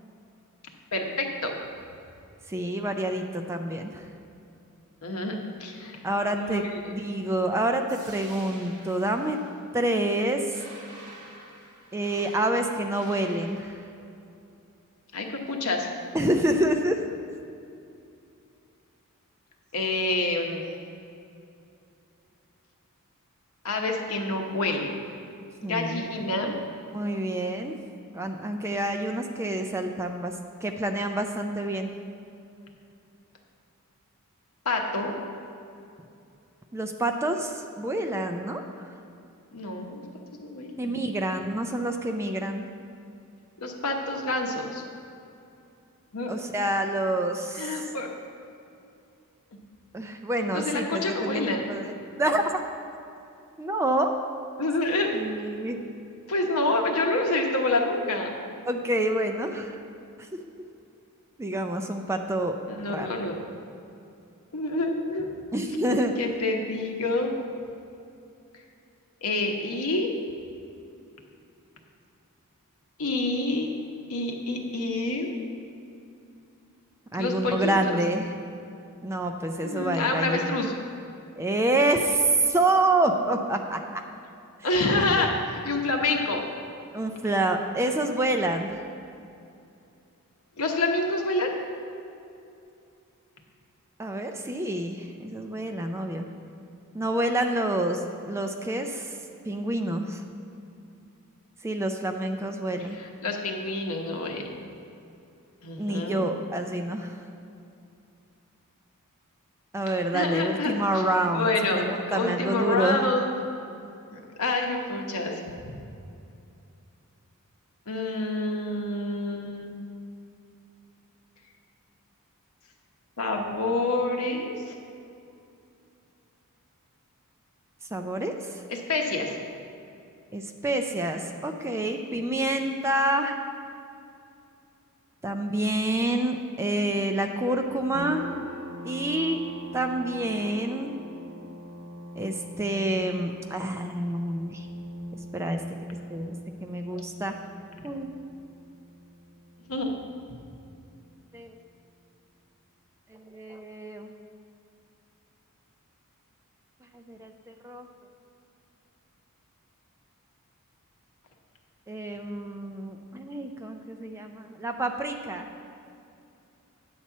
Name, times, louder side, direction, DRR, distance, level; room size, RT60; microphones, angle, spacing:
voice 1, 0.9-1.5 5.0-6.0 6.3-6.9 15.1-15.9 19.7-20.6 23.6-25.0 25.6-26.5 34.6-35.1 39.5-40.0 40.3-41.0 43.6-44.8 46.1-46.3 47.6-48.1 50.5-51.6 54.6-55.1 56.3-58.4 62.7-63.4 64.5-65.3 66.2-67.3 69.2-70.1 73.0-73.7 74.1-75.3 77.1-78.0 79.6-80.7 84.6-86.5 90.6-91.6 102.9-104.5 105.6-106.3 110.1-111.0 111.3-113.3 114.1-115.4 117.9-119.8 123.2-124.8 128.7-129.4 149.7-149.9, left 2 dB, 75° left, 2 dB, 1.0 m, -28 dB
voice 2, 2.5-4.1 6.0-9.4 9.7-10.6 11.9-13.8 16.1-17.0 25.6-26.1 26.9-27.8 28.1-30.3 30.6-31.9 36.7-38.9 40.8-42.6 46.3-47.8 49.9-52.5 53.6-54.1 55.1-55.8 58.7-59.8 60.2-60.3 61.4-62.6 62.9-63.1 65.5-66.2 77.1-78.3 79.0-80.7 81.4-84.0 85.0-85.3 86.9-88.8 94.0-96.3 96.9-99.2 99.5-100.2 101.6-103.0 105.8-107.2 109.7-113.1 127.9-128.6 130.3-133.4 135.2-138.3 138.8-139.4 139.7-140.9 142.2-144.7 145.3-145.6 146.1-146.4 146.6-147.3 147.8-148.2 151.3-151.6 153.1-154.1 156.9-157.9 161.9-165.5, right 1 dB, 10° right, 5 dB, 0.4 m, -28 dB
sound 1, 7.9-13.9, right 1 dB, 35° right, 1.9 m, -48 dB
sound 2, 137.9-151.2, equal, 90° right, 0.6 m, -42 dB
9.4 x 4.2 x 7.1 m, 2.6 s
head